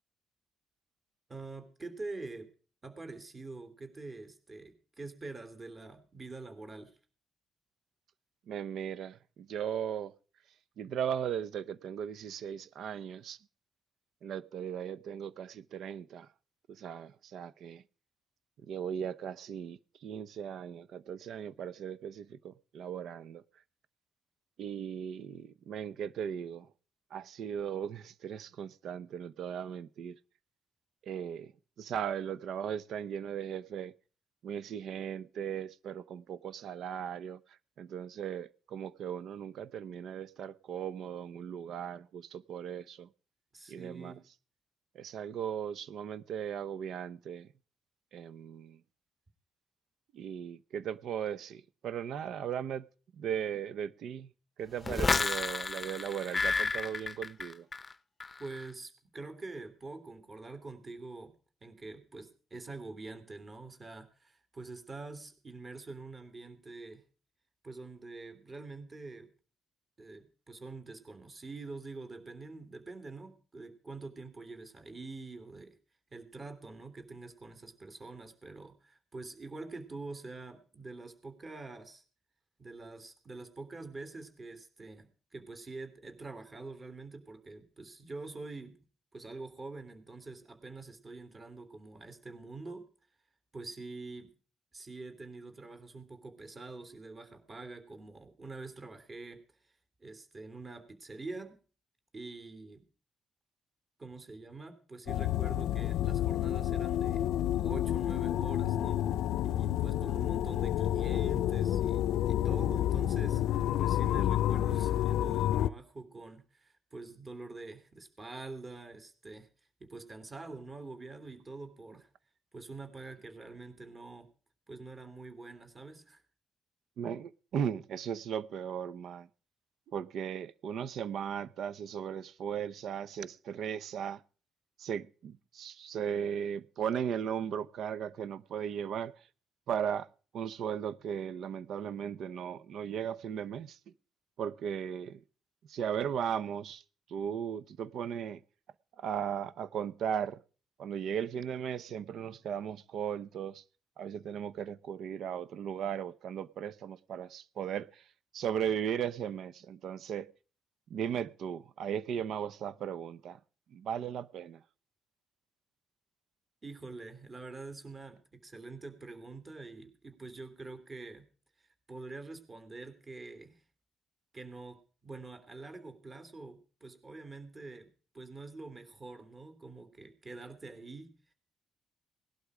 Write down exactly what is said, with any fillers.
Ah, ¿qué te ha parecido? ¿Qué te, este, qué esperas de la vida laboral? Me mira, yo, yo trabajo desde que tengo dieciséis años. En la actualidad yo tengo casi treinta, tú sabes, o sea que llevo ya casi quince años, catorce años para ser específico, laborando. Y, men, ¿qué te digo? Ha sido un estrés constante, no te voy a mentir. Eh, tú sabes, los trabajos están llenos de jefes muy exigentes, pero con poco salario. Entonces, como que uno nunca termina de estar cómodo en un lugar justo por eso y Sí, demás. Es algo sumamente agobiante. em, ¿Y qué te puedo decir? Pero nada, háblame de, de ti. ¿Qué te ha parecido la vida laboral? ¿Te ha portado bien contigo? pues creo que puedo concordar contigo en que pues es agobiante, ¿no? O sea, pues estás inmerso en un ambiente pues donde realmente eh, pues son desconocidos, digo, dependien- depende, ¿no? De cuánto tiempo lleves ahí o de el trato, ¿no? Que tengas con esas personas, pero pues igual que tú, o sea, de las pocas, de las, de las pocas veces que este, que pues sí he, he trabajado realmente porque pues yo soy pues algo joven, entonces apenas estoy entrando como a este mundo, pues sí, sí he tenido trabajos un poco pesados y de baja paga, como una vez trabajé este, en una pizzería y, ¿cómo se llama? Pues sí recuerdo que las jornadas eran de ocho o nueve horas, ¿no? Y pues con un montón de clientes y, y todo, entonces pues sí me recuerdo saliendo del trabajo con pues dolor de, de espalda, este, y pues cansado, ¿no? Agobiado y todo por pues una paga que realmente no, pues no era muy buena, ¿sabes? Men, eso es lo peor, man. Porque uno se mata, se sobreesfuerza, se estresa, se, se pone en el hombro carga que no puede llevar para un sueldo que lamentablemente no, no llega a fin de mes. Porque si a ver vamos, tú, tú te pones a, a contar, cuando llegue el fin de mes siempre nos quedamos cortos, a veces tenemos que recurrir a otro lugar buscando préstamos para poder sobrevivir ese mes. Entonces, dime tú, ahí es que yo me hago esta pregunta, ¿vale la pena? Híjole, la verdad es una excelente pregunta y, y pues yo creo que podría responder que, que no, bueno, a, a largo plazo, pues obviamente, pues no es lo mejor, ¿no? Como que quedarte ahí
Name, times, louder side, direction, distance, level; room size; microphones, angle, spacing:
voice 1, 1.3-2.5 2.8-6.9 43.5-44.2 58.4-61.3 61.6-67.0 67.6-69.3 70.0-75.7 76.1-82.0 82.6-88.8 89.1-92.9 93.5-94.3 94.7-99.4 100.0-101.6 102.1-102.9 104.0-107.3 107.5-109.1 109.4-113.4 113.8-119.5 119.8-122.1 122.5-124.3 124.7-126.2 166.6-171.3 171.6-173.5 174.3-181.1, right 3 dB, 30° right, 3.2 m, -46 dB
voice 2, 8.5-10.1 10.8-13.4 14.2-16.3 16.7-17.8 18.6-23.4 24.6-26.7 27.1-30.2 31.0-31.5 31.8-33.9 34.4-37.4 37.8-43.1 43.7-44.1 44.9-47.5 48.1-48.8 50.1-52.9 53.1-54.3 54.6-57.7 127.0-129.3 129.9-134.2 134.8-139.2 139.7-140.1 140.3-143.9 144.4-145.2 145.7-146.8 147.1-148.4 149.0-150.4 150.8-153.6 154.0-158.0 158.3-160.3 160.9-163.4 163.7-164.6, right 8 dB, 70° right, 0.8 m, -37 dB
sound 1, 54.8-57.9 58.2-58.6, left 4 dB, 25° left, 0.7 m, -31 dB
sound 2, 105.1-115.7, left 12 dB, 80° left, 0.6 m, -29 dB
18.5 x 11.5 x 5.0 m
cardioid pair, 90°, 0 cm